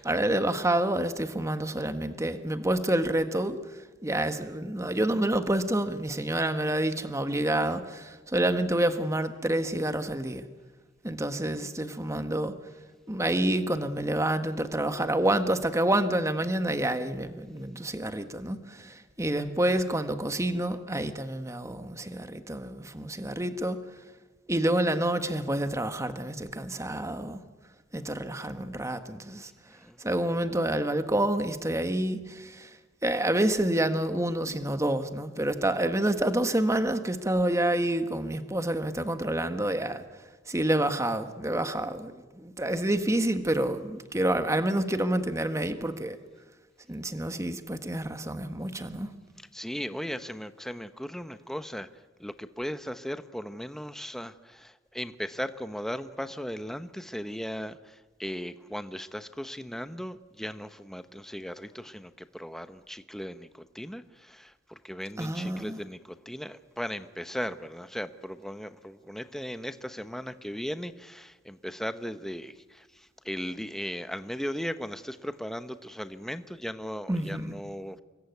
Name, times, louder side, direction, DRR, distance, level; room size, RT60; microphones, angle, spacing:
voice 1, 0.0-10.4 11.0-12.6 13.1-23.8 24.5-27.4 27.9-46.2 46.9-49.1 65.2-65.8 77.1-77.5, right 1 dB, 15° right, 9 dB, 1.4 m, -28 dB
voice 2, 49.5-51.9 52.2-78.0, equal, ahead, 11 dB, 0.9 m, -37 dB
26.5 x 22.0 x 9.4 m, 1.2 s
head